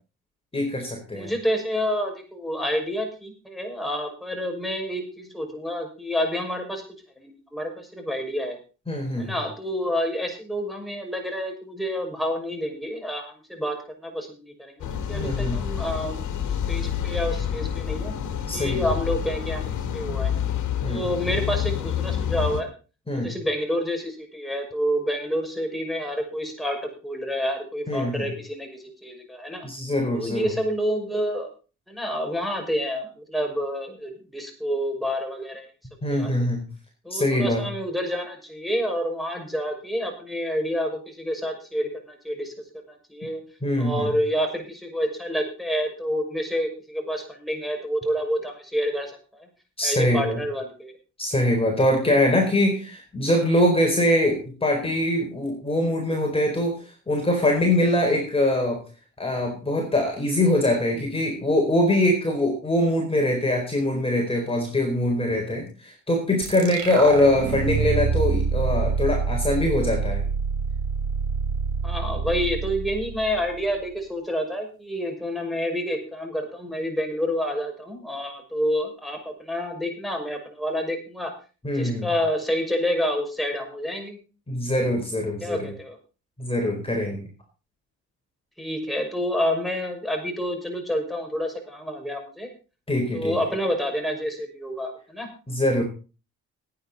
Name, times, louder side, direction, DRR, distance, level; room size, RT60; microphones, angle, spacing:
voice 1, 0.5-1.3 8.9-9.4 15.1-15.6 18.5-18.9 20.8-21.1 23.1-23.4 27.9-28.3 29.6-30.6 36.0-36.7 37.1-37.7 43.6-44.1 49.8-50.4 51.2-56.8 57.1-58.8 59.2-70.2 81.6-82.1 84.5-85.7 86.4-87.2 92.9-93.4 95.5-95.8, left 1 dB, 20° left, 1 dB, 4.4 m, -23 dB
voice 2, 1.1-6.8 7.2-8.6 9.2-18.1 18.5-20.3 20.9-22.7 23.1-26.8 27.0-29.7 30.1-31.5 31.9-35.7 36.1-36.3 37.0-42.5 42.9-43.4 43.8-49.5 49.8-50.9 71.8-81.3 81.7-84.2 85.4-86.0 88.6-92.5 93.1-95.3, equal, ahead, 2 dB, 5.9 m, -28 dB
sound 1, 14.8-22.6, left 9 dB, 70° left, 1.9 m, -28 dB
sound 2, 66.4-73.7, right 5 dB, 80° right, 3.5 m, -26 dB
17.5 x 9.7 x 4.2 m, 0.35 s
cardioid pair, 90°, 30 cm